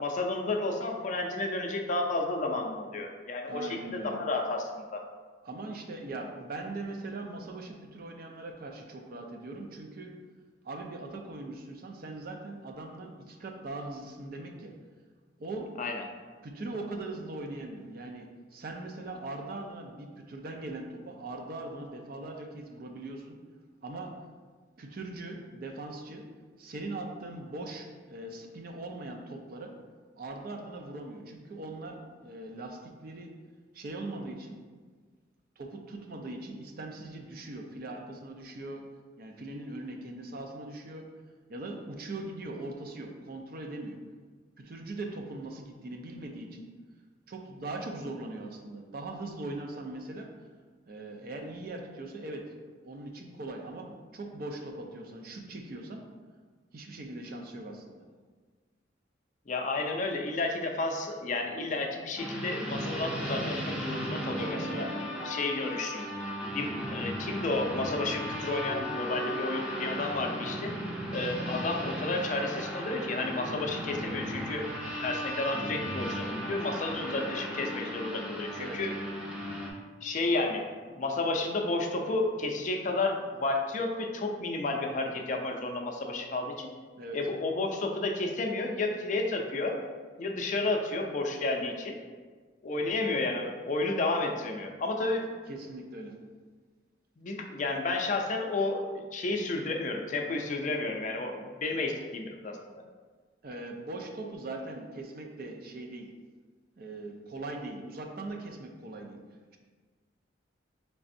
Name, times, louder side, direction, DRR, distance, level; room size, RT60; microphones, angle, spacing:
voice 1, 0.0-5.0 15.8-16.0 59.5-66.0 66.5-70.7 71.1-74.6 75.0-79.0 80.0-80.6 80.9-86.7 87.1-89.8 90.2-92.0 92.6-95.3 97.2-102.6, left 2 dB, 45° left, 3 dB, 0.4 m, -31 dB
voice 2, 3.5-4.2 5.4-10.1 10.6-14.7 15.4-15.7 16.4-23.4 23.8-24.1 24.8-26.3 26.6-29.7 30.2-33.4 33.7-34.6 35.6-38.8 39.2-41.1 41.5-44.0 44.6-46.7 47.3-50.3 50.9-52.5 52.8-56.0 56.7-58.0 78.5-78.8 87.0-87.2 95.5-96.1 103.4-106.1 106.7-109.2, right 2 dB, 50° right, 2 dB, 0.5 m, -40 dB
sound 1, 62.2-79.7, equal, 5° right, 0.5 m, -36 dB
5.0 x 3.3 x 2.6 m, 1.5 s
head